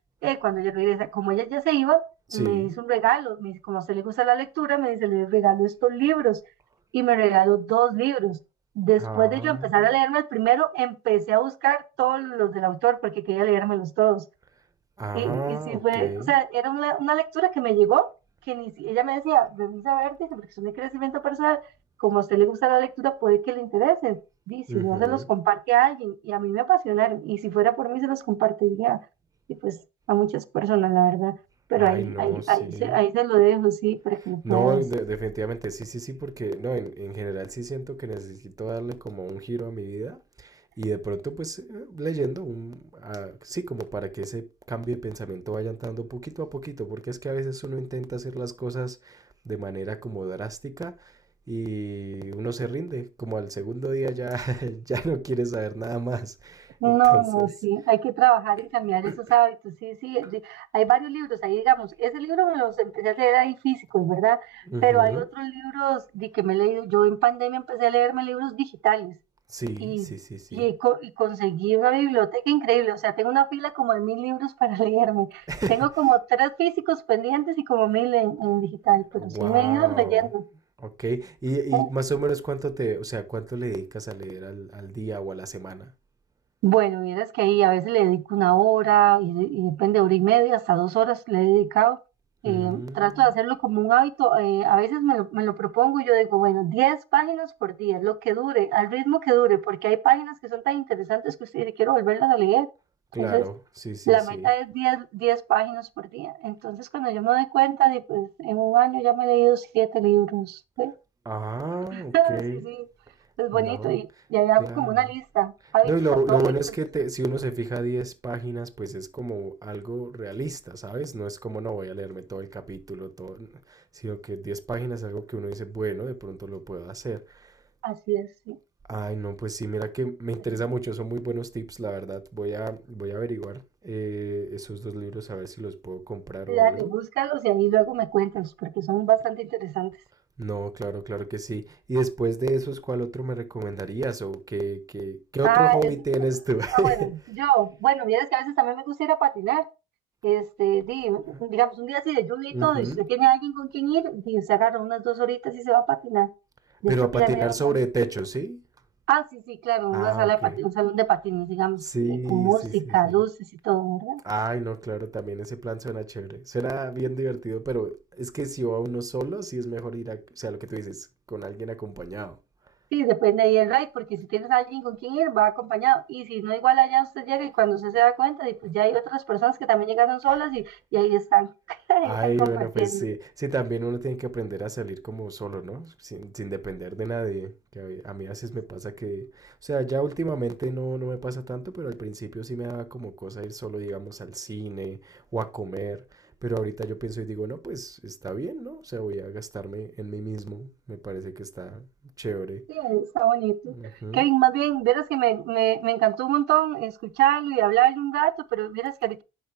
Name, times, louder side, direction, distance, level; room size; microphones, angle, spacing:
voice 1, 0.2-2.0 2.3-6.4 6.9-8.4 8.8-14.2 15.1-18.1 18.5-21.6 22.0-24.2 24.5-29.0 29.5-29.8 30.1-31.4 31.7-34.8 56.8-69.1 69.8-70.1 70.5-75.4 75.7-80.4 81.7-81.9 86.6-92.0 92.4-102.7 103.2-103.4 104.1-110.9 111.9-112.8 113.4-115.9 116.3-116.4 127.8-128.6 136.5-139.9 145.4-145.9 146.7-147.1 147.3-149.6 150.2-156.3 156.8-157.7 159.1-161.8 162.3-163.3 163.6-164.2 172.9-183.0 202.7-203.7 204.1-209.2, right 15 dB, 80° right, 0.7 m, -23 dB
voice 2, 2.3-2.8 9.0-9.9 15.0-16.3 24.7-25.3 31.7-33.0 34.4-51.2 51.5-57.5 59.0-59.2 64.7-65.2 69.5-70.7 75.5-75.8 79.2-80.3 80.8-85.9 92.4-93.3 103.1-104.5 111.2-112.6 113.5-114.0 114.6-115.0 115.8-127.5 128.9-136.9 140.4-147.1 151.3-151.4 152.5-153.0 156.9-158.6 159.9-160.6 161.8-163.2 164.2-172.4 182.0-201.9 202.2-202.6 203.7-204.3, right 3 dB, 20° right, 1.2 m, -31 dB
10.5 x 5.3 x 3.3 m
cardioid pair, 110°, 17 cm